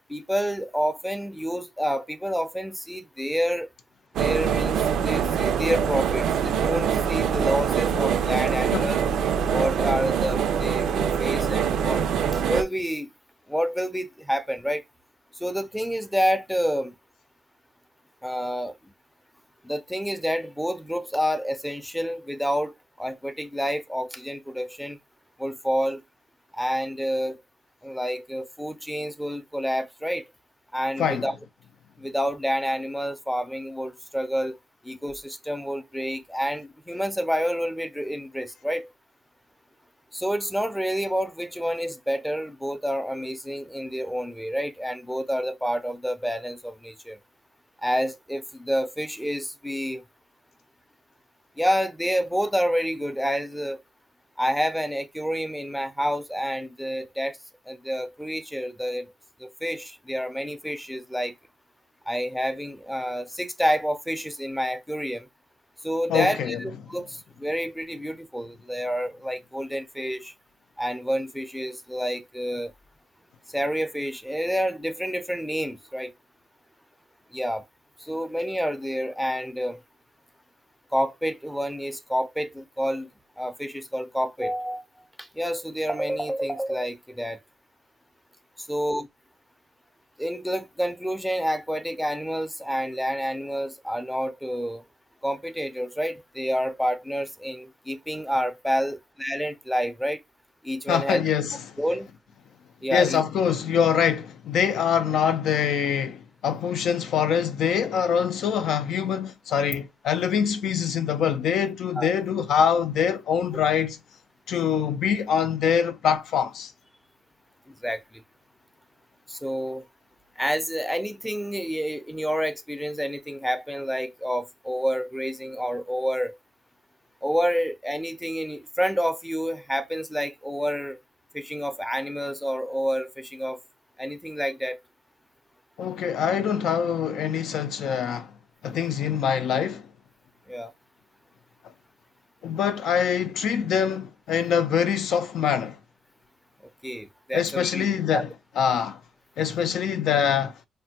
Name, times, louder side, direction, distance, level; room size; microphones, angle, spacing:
voice 1, 0.1-3.7 4.2-4.8 5.0-9.0 9.5-12.0 12.3-13.1 13.5-14.8 15.4-16.9 18.2-18.7 19.6-25.0 25.4-26.0 26.5-27.4 27.8-30.2 30.7-31.3 32.0-34.6 34.8-38.9 40.1-47.2 47.8-50.0 51.6-53.8 54.4-57.4 57.7-59.1 59.4-61.3 62.1-65.2 65.8-70.3 70.8-72.7 73.5-76.1 77.3-77.6 78.0-79.8 80.9-83.1 83.4-84.8 85.2-87.4 88.6-89.1 90.2-94.8 95.2-100.2 100.6-101.2 101.8-102.1 102.8-103.2 112.0-112.1 117.8-118.0 119.3-119.8 120.4-126.4 127.2-131.0 131.3-133.6 134.0-134.8 140.5-140.7 146.8-147.8 148.1-148.2, equal, ahead, 0.5 m, -28 dB
sound 1, 4.1-12.6, right 7 dB, 75° right, 0.4 m, -24 dB
voice 2, 31.0-31.3 66.1-66.6 100.9-101.8 102.9-114.0 114.5-116.7 135.8-138.3 138.6-139.9 142.4-145.8 147.3-148.3 148.6-149.0 149.4-150.6, left 7 dB, 75° left, 0.4 m, -24 dB
3.2 x 2.2 x 2.8 m
cardioid pair, 90°, 0 cm